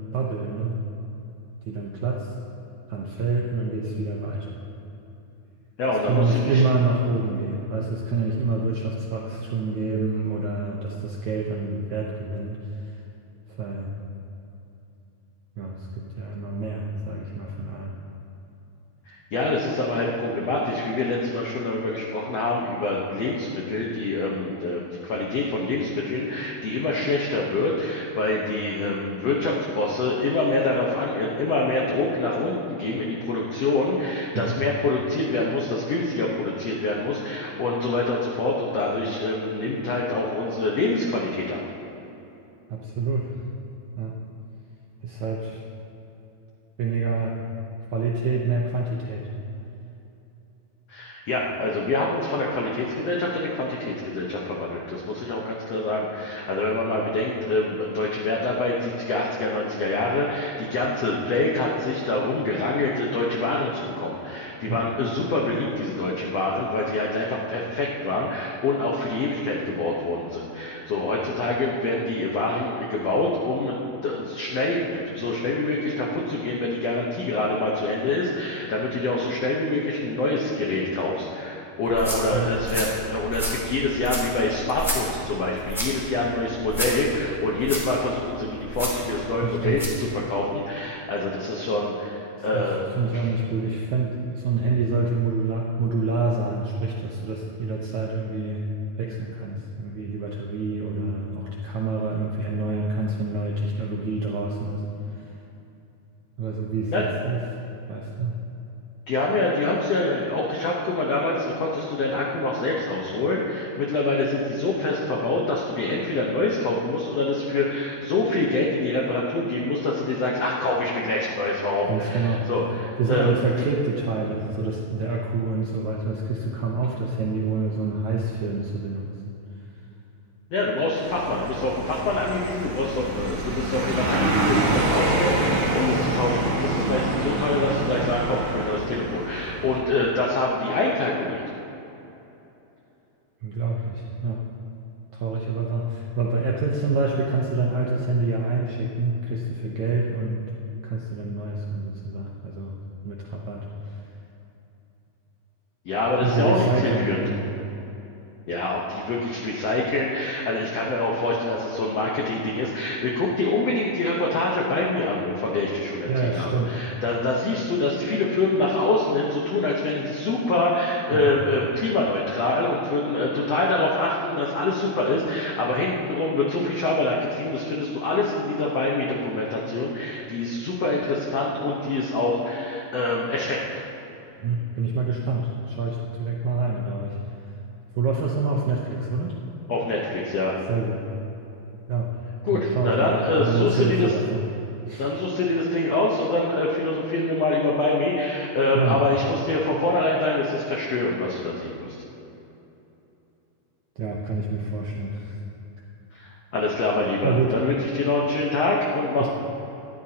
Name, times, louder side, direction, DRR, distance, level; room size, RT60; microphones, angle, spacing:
voice 1, 0.1-0.8 1.6-2.3 2.9-4.6 6.0-12.6 12.9-13.0 13.6-13.9 15.6-17.9 34.3-34.6 42.7-43.4 43.9-44.2 45.0-45.6 46.8-47.4 47.9-49.3 64.7-64.9 82.3-82.5 89.4-89.8 92.4-98.7 99.0-104.8 105.1-105.4 106.4-107.4 107.9-108.4 121.9-122.5 123.0-129.3 143.4-144.4 145.1-150.5 150.8-152.7 153.0-154.0 156.2-157.4 166.1-166.8 171.1-171.3 184.4-187.2 187.9-189.3 190.7-191.0 191.9-192.2 192.5-193.1 193.4-194.4 194.9-195.1 198.7-199.0 204.0-205.4 207.2-207.6 209.2-209.3, right 3 dB, 75° right, -2 dB, 1.7 m, -27 dB
voice 2, 5.8-6.6 19.1-41.6 50.9-92.9 93.1-93.2 106.9-107.1 109.1-123.4 130.5-141.4 155.8-157.2 158.5-183.9 189.7-190.6 192.4-194.1 195.0-202.0 206.1-209.3, left 2 dB, 80° left, -3 dB, 1.4 m, -25 dB
sound 1, 81.8-90.0, right 1 dB, ahead, 2.0 m, -32 dB
sound 2, 130.9-139.8, right 1 dB, 50° right, 2.0 m, -26 dB
20.0 x 13.5 x 2.9 m, 3.0 s
omnidirectional pair, 4.6 m